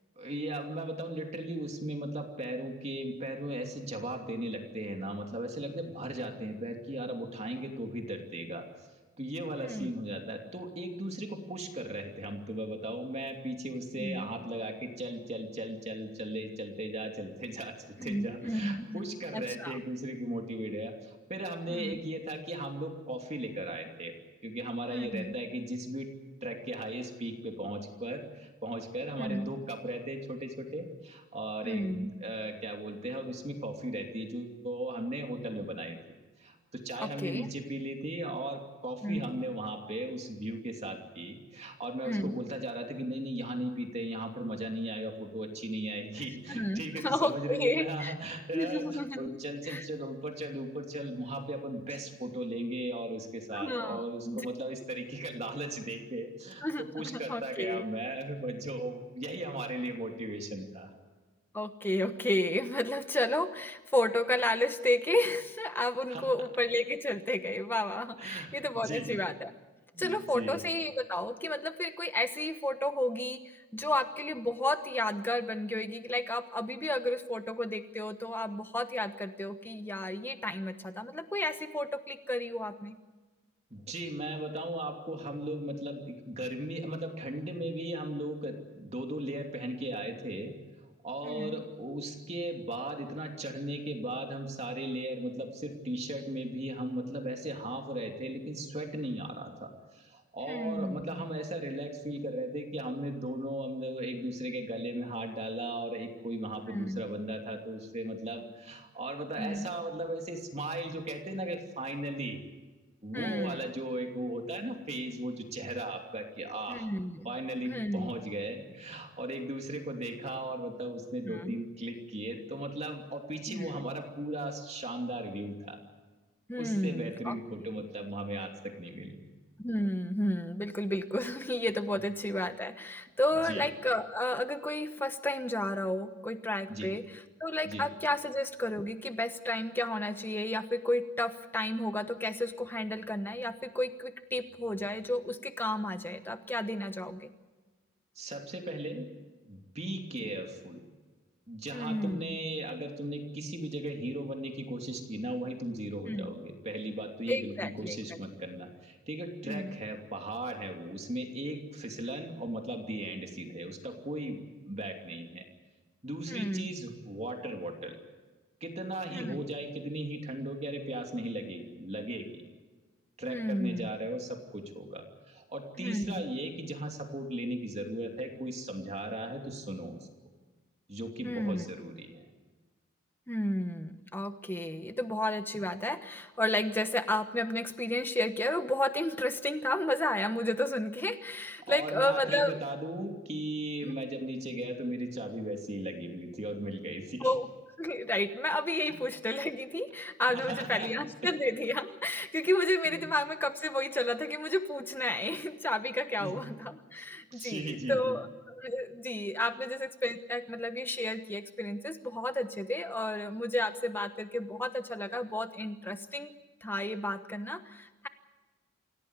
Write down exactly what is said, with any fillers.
ये अब मैं बताऊँ लिटरली उसमें मतलब पैरों के पैरों ऐसे जवाब देने लगते हैं ना मतलब ऐसे लगता है भर जाते हैं पैर कि यार अब उठाएँगे तो भी दर्द देगा। तो ये वाला सीन हो हुँ, जाता है। तो एक-दूसरे को पुश कर रहे थे हम तो मैं बताऊँ मैं पीछे उससे हुँ, हाथ लगा के चल, चल, चल, चल, चले चलते जा, चलते जा, चलते हुँ, जा। हुँ, हुँ। पुश कर रहे थे अच्छा। एक-दूसरे को मोटिवेट या फिर हमने हुँ, एक ये था कि हम लोग कॉफ़ी लेकर आए थे। क्योंकि हमारा ये हुँ, रहता है कि जिस भी ट्रैक के हाईएस्ट पीक पे पहुँच पर पहुँचकर हमारे हुँ, दो कप रहते हैं छोटे-छोटे और एक हुँ। अ, क्या बोलते हैं और उसमें कॉफ़ी रहती है जो हमने होटल में बनाई थी। तो चाय हमने ओके। नीचे पी ली थी और कॉफ़ी हुँ, हमने वहाँ पे उस व्यू के साथ पी और मैं उसको हुँ, बोलता जा रहा था कि नहीं-नहीं यहाँ नहीं पीते, यहाँ पर मज़ा नहीं आएगा, फ़ोटो अच्छी नहीं आएगी। हुँ। ठीक है, तो समझ रहे थे ओके। ना? अ, बोले चल, चल, चल ऊपर चल, ऊपर चल, वहाँ पे अपन बेस्ट फ़ोटो लेंगे और उसके साथ हाँ, और उसको जी। मतलब इस तरीके का लालच दे के तो पुश करता ओके। गया मैं ब जो यही हमारे लिए मोटिवेशन था। Okay, okay. मतलब चलो फ़ोटो का लालच देके आप उनको ऊपर लेके चलते गए। वाह, वाह! ये तो बहुत जी, अच्छी जी। बात है। चलो जी। फ़ोटो से ही बताओ कि मतलब फिर कोई ऐसी फ़ोटो होगी जो आपके लिए बहुत यादगार बन गई होगी कि लाइक आप अभी भी अगर उस फ़ोटो को देखते हो तो आप बहुत याद करते हो कि यार ये टाइम अच्छा था। मतलब कोई ऐसी फ़ोटो क्लिक करी हो आपने? जी, मैं बताऊँ आपको हम लोग मतलब एक गर्मी मतलब ठंड में भी हम लोग दो दो लेयर पहन के आए थे और हुँ, उसके बाद इतना चढ़ने के बाद हम सारे लेयर मतलब सिर्फ़ टी-शर्ट में भी हम मतलब ऐसे हाँफ रहे थे लेकिन स्वेट नहीं आ रहा था। और हुँ, मतलब हम ऐसा रिलैक्स फ़ील कर रहे थे कि हमने दोनों हम लोग एक-दूसरे के गले में हाथ डाला और एक कोई वहाँ पे हुँ, दूसरा बंदा था तो उससे मतलब और मतलब हुँ, ऐसा मतलब ऐसे स्माइल जो कहते हैं ना कि फाइनली वो वाला हुँ, जो एक वो होता है ना फेज़ वो जो चेहरा आपका कि आह! हुँ, फाइनली हुँ, पहुँच गए और एक-दूसरे को देखा और मतलब उसने हुँ, दो तीन क्लिक किए तो मतलब और पीछे वो हुँ, हमारा पूरा शानदार व्यू था। उससे हुँ, बेहतरीन ओके। फ़ोटो मतलब हमें आज तक नहीं मिली। हुँ, हुँ। बिल्कुल, बिल्कुल। ये तो बहुत अच्छी बात है। तो जी, लाइक अ, अगर कोई फर्स्ट टाइम जा रहा हो कोई ट्रैक जी, पे, तो लाइक जी। आप क्या सजेस्ट करोगे कि बेस्ट टाइम क्या होना चाहिए? या फिर कोई टफ टाइम होगा तो कैसे उसको हैंडल करना है? या फिर कोई क्विक टिप हो जाए जो उसके काम आ जाए, तो आप क्या देना चाहोगे? सबसे पहले बी केयरफुल जहाँ तुमने हुँ, अगर तुमने किसी भी जगह हीरो बनने की कोशिश की ना, वहीं तुम ज़ीरो हो हुँ। जाओगे। पहली बात तो ये बिल्कुल एग्ज़ैक्टली, कोशिश मत एग्ज़ैक्टली। करना, ठीक है? ट्रैक हुँ, है, पहाड़ है वो, उसमें एक फिसलन और मतलब द एंड सीधे, उसका कोई बैक नहीं है। दूसरी हुँ, चीज़ वाटर बॉटल, कितना ही हुँ, हो जाए, कितनी ही ठंड हो, कि अरे प्यास नहीं लगेगी, लगेगी। ट्रैक करने हुँ, जा रहे हो, सब कुछ होगा। और तीसरा हुँ, ये कि जहाँ सपोर्ट लेने की ज़रूरत है, कोई समझा रहा है तो सुनो उसको, जो कि बहुत हुँ। ज़रूरी है। हुँ, ओके, ये तो बहुत अच्छी बात है और लाइक जैसे आपने अपना एक्सपीरियंस शेयर किया, वो बहुत इंटरेस्टिंग था, मज़ा आया मुझे तो सुन के। लाइक और मैं अ, एक मतलब बता दूँ कि हुँ, मैं जब नीचे गया तो मेरी चाबी वैसे ही लगी हुई थी और मिल गई थी। ओह! राइट, मैं अभी यही पूछने लगी थी, आपने मुझे पहले ही आंसर दे दिया क्योंकि मुझे मेरे दिमाग में कब से वही चल रहा था कि मुझे पूछना है, चाबी का क्या हुआ था? जी, जी, जी, तो जी। अ, जी, आपने जैसे एक्सपीरियंस अ, मतलब ये शेयर किए एक्सपीरियंसेस बहुत अच्छे थे और मुझे आपसे बात करके बहुत अच्छा लगा, बहुत इंटरेस्टिंग था ये बात करना।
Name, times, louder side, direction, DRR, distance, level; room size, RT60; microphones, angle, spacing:
voice 1, 0.2-8.9 9.2-24.1 24.4-26.1 26.4-36.0 36.4-60.9 66.1-66.3 68.2-69.2 69.9-70.6 83.7-90.5 91.0-112.4 113.0-116.9 117.2-125.8 126.5-129.2 133.4-133.6 136.7-136.9 137.6-137.8 148.2-149.1 149.4-150.9 151.5-165.4 166.0-168.0 168.6-172.4 173.2-180.0 180.9-182.3 191.7-197.3 200.3-201.0 202.9-203.0 206.2-206.3 207.0-207.1 207.3-208.2, right 1 dB, 30° right, 3 dB, 2.8 m, -37 dB
voice 2, 9.6-9.9 14.0-14.3 18.0-19.0 19.3-19.8 21.7-22.0 24.9-25.3 29.2-29.5 31.6-32.1 37.0-37.5 39.0-39.3 42.0-42.4 46.5-48.1 48.5-49.4 49.6-49.9 53.5-54.4 56.6-57.8 61.5-69.5 70.0-82.9 91.2-91.6 100.4-101.2 106.7-107.0 109.4-109.7 113.1-113.7 116.7-117.3 117.7-118.1 121.2-121.6 123.5-123.8 126.5-127.4 129.6-147.3 151.7-152.3 156.1-156.3 157.3-158.0 159.5-159.8 166.3-166.7 169.1-169.4 173.2-173.9 175.8-176.2 181.2-181.7 183.3-192.6 193.8-193.9 197.2-197.5 197.8-216.3 216.6-218.1, left 1 dB, 10° left, 9 dB, 1.1 m, -32 dB
27.5 x 17.0 x 8.3 m, 1.3 s
head